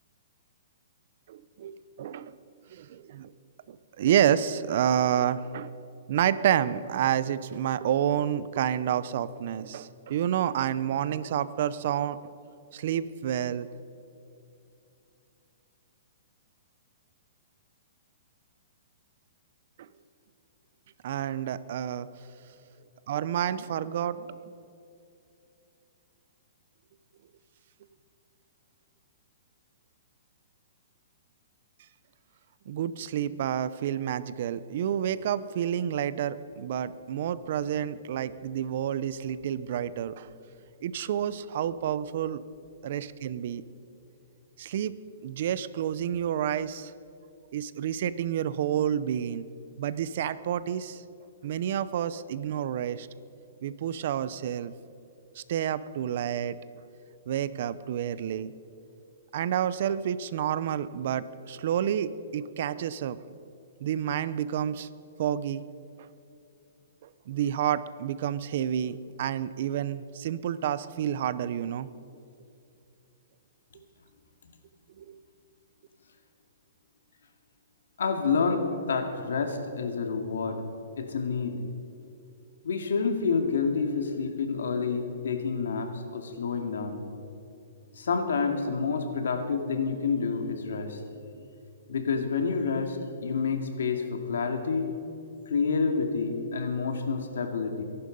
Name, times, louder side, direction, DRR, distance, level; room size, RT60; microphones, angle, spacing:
voice 1, 1.3-2.4 2.7-3.3 3.7-5.7 6.1-12.3 12.7-13.7 19.8-19.9 21.0-22.1 23.1-24.4 32.7-40.3 40.8-42.4 42.8-43.6 44.6-44.9 45.2-46.9 47.5-49.4 49.8-51.0 51.4-53.1 53.6-54.7 55.4-56.6 57.3-58.5 59.3-63.2 63.8-64.9 65.2-65.7 66.0-66.1 67.3-71.9 75.0-75.2, right 10 dB, 50° right, 16 dB, 0.6 m, -29 dB
voice 2, 78.0-80.6 81.0-81.6 82.6-87.0 88.0-91.0 91.9-93.0 93.2-94.9 95.5-97.8, left 5 dB, 90° left, 5 dB, 2.3 m, -28 dB
23.5 x 11.5 x 5.3 m, 2.7 s
hypercardioid pair, 160°, 0 cm